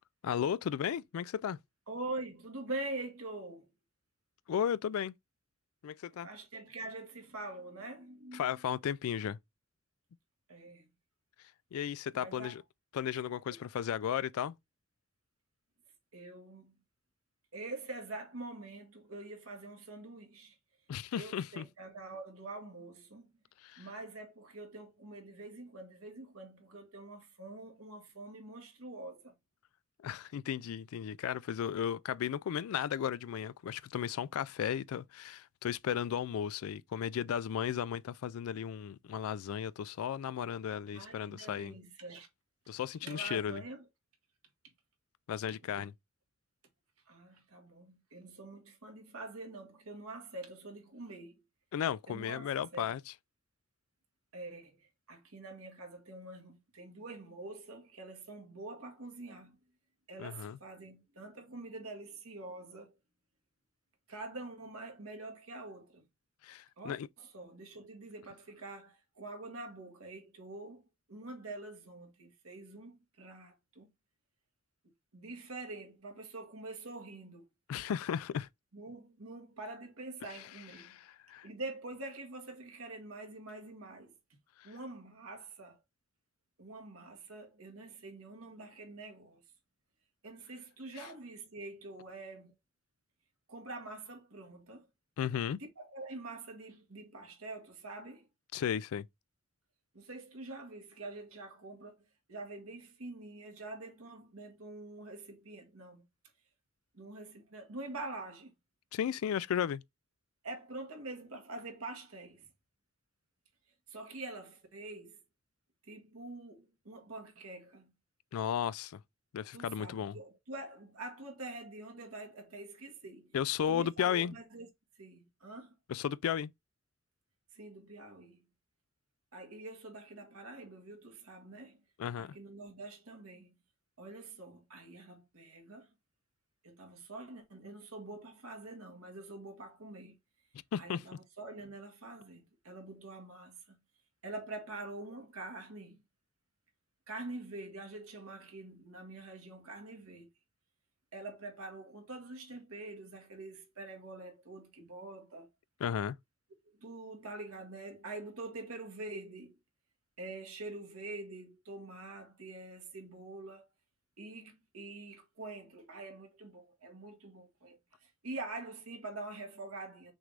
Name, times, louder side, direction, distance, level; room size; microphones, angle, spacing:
voice 1, 0.2-1.6 4.5-5.1 5.8-6.3 8.3-9.4 11.7-12.6 12.9-14.6 20.9-21.7 23.6-23.9 30.0-41.7 42.7-43.6 45.3-45.9 51.7-53.1 60.2-60.6 66.4-67.1 77.7-78.5 80.3-80.4 80.8-81.5 84.6-84.7 95.2-95.6 98.5-99.1 108.9-109.8 118.3-119.0 119.3-120.2 123.3-124.4 125.9-126.5 132.0-132.3 140.7-141.0 155.8-156.2, left 9 dB, 80° left, 0.3 m, -35 dB
voice 2, 1.9-3.7 6.2-8.6 10.5-10.9 12.1-12.5 13.5-13.6 16.1-16.7 17.5-20.6 21.2-23.3 23.8-29.3 40.9-42.3 43.0-43.8 45.7-45.8 47.1-51.4 52.1-52.9 54.3-59.5 60.1-63.0 64.1-66.0 66.8-73.9 75.1-77.5 78.7-81.0 81.4-84.2 84.6-85.8 86.6-89.4 90.2-92.5 93.5-94.8 95.8-98.3 99.9-102.0 102.3-106.1 106.9-108.5 110.4-112.5 113.9-115.2 115.8-117.9 119.5-123.3 123.7-124.7 125.0-125.7 127.5-128.4 129.3-131.8 132.2-133.5 134.0-135.9 136.6-140.2 140.8-143.8 144.2-146.0 147.1-150.3 151.1-155.5 156.8-159.5 160.2-163.7 164.2-170.1, right 2 dB, 80° right, 1.5 m, -45 dB
6.2 x 2.5 x 3.3 m
head